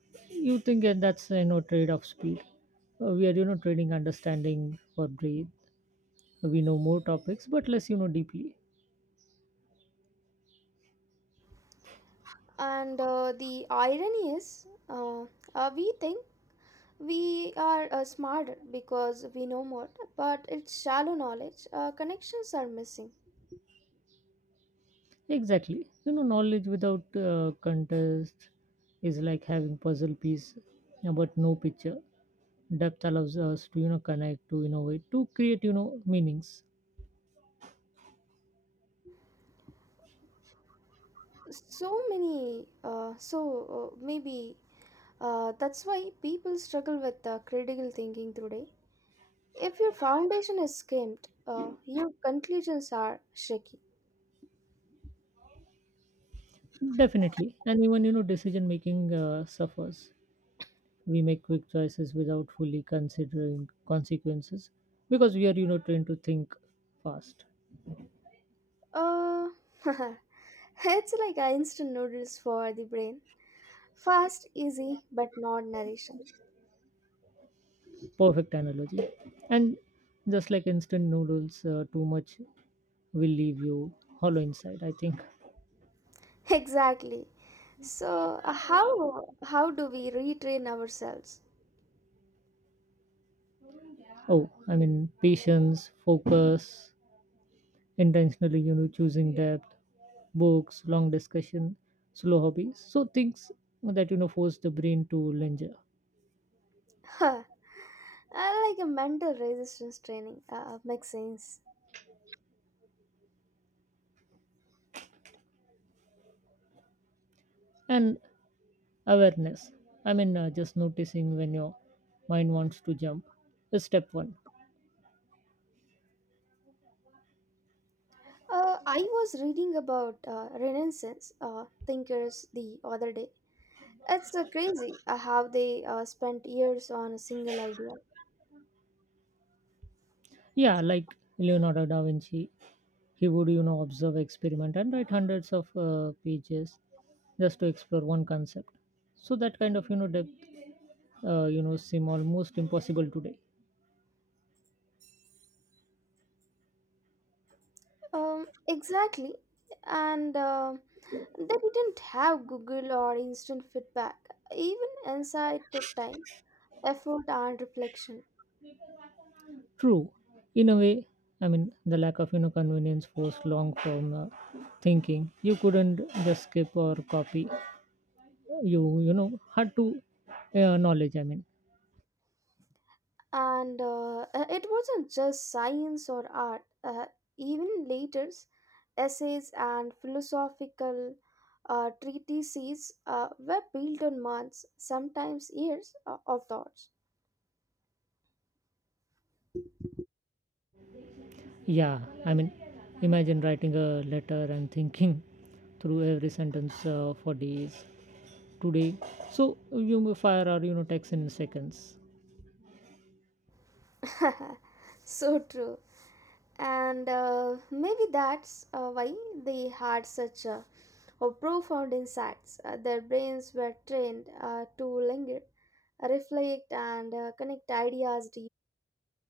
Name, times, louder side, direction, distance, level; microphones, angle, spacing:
voice 1, 0.1-2.5 3.0-5.5 6.4-8.5 11.8-12.0 25.3-28.5 29.0-30.5 31.0-32.0 32.7-36.6 37.6-37.7 38.0-38.1 41.2-41.3 51.6-51.8 56.8-60.1 61.1-64.7 65.1-66.5 67.0-67.3 67.9-68.1 74.9-75.0 75.7-75.8 76.1-76.2 78.2-79.8 80.3-82.4 83.1-85.5 87.8-87.9 88.4-88.7 93.6-96.9 98.0-99.7 100.0-101.7 102.2-103.5 103.8-105.8 111.9-112.0 114.9-115.1 117.9-118.2 119.1-119.7 120.0-121.8 122.3-123.2 123.7-124.3 133.8-133.9 137.5-137.8 138.2-138.3 140.3-141.1 141.4-142.7 143.2-146.8 147.4-148.5 149.2-150.7 151.1-153.4 161.1-161.3 165.7-165.9 166.3-166.4 166.7-166.8 167.8-168.0 168.6-170.1 170.5-171.0 171.4-177.8 178.2-180.0 180.3-181.4 200.9-212.0 212.7-213.0, right 2 dB, 40° right, 0.9 m, -28 dB
voice 2, 12.3-15.3 15.5-16.2 17.0-23.1 39.1-39.2 41.4-44.5 45.2-48.7 49.5-51.2 51.5-53.6 60.6-60.7 68.9-69.5 69.8-73.2 73.6-76.1 77.9-78.1 86.5-91.4 107.0-111.4 128.5-133.3 133.8-138.0 158.1-159.4 159.9-164.2 164.5-166.3 166.8-168.2 183.3-187.1 187.4-188.4 189.0-191.1 191.7-194.5 194.9-196.6 199.5-200.1 214.0-216.1 216.6-220.6 221.2-222.4 222.6-225.5 226.0-228.5, right 1 dB, 15° right, 6.2 m, -32 dB
head